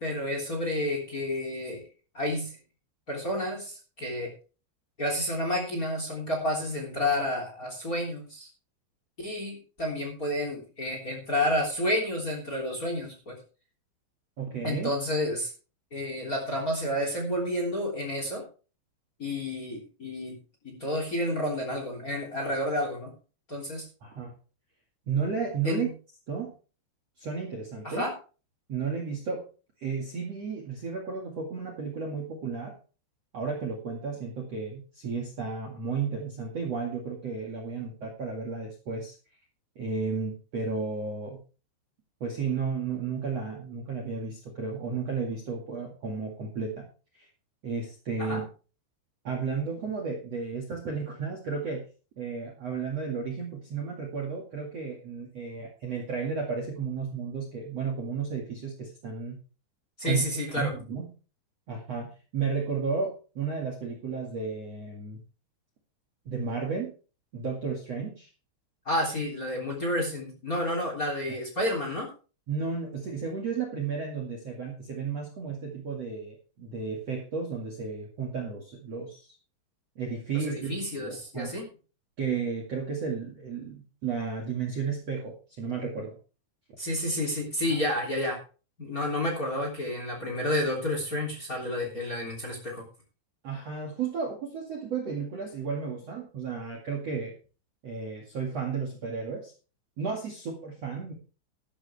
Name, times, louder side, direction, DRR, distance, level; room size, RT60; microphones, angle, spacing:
voice 1, 0.0-1.8 2.1-2.5 3.1-4.3 5.0-8.5 9.2-13.4 14.6-15.5 15.9-18.4 19.2-20.4 20.6-23.1 23.5-23.8 25.6-25.9 27.8-28.1 48.2-48.4 60.0-60.7 68.8-72.1 80.5-81.6 86.8-88.4 88.8-92.8, left 1 dB, 20° left, 2 dB, 3.0 m, -30 dB
voice 2, 14.4-14.9 24.0-24.3 25.1-25.9 26.3-26.5 27.2-28.0 28.7-29.4 29.8-32.7 33.3-39.1 39.8-41.4 42.2-46.9 47.1-47.3 47.6-48.4 49.2-51.9 52.2-59.4 60.0-60.2 60.6-61.1 61.7-65.2 66.3-66.9 67.3-68.3 72.5-79.3 80.0-81.6 82.2-86.2 87.7-87.8 93.4-97.4 97.8-99.5 100.0-101.1, right 5 dB, 45° right, 2 dB, 2.4 m, -33 dB
13.0 x 12.0 x 3.5 m, 0.35 s
omnidirectional pair, 5.5 m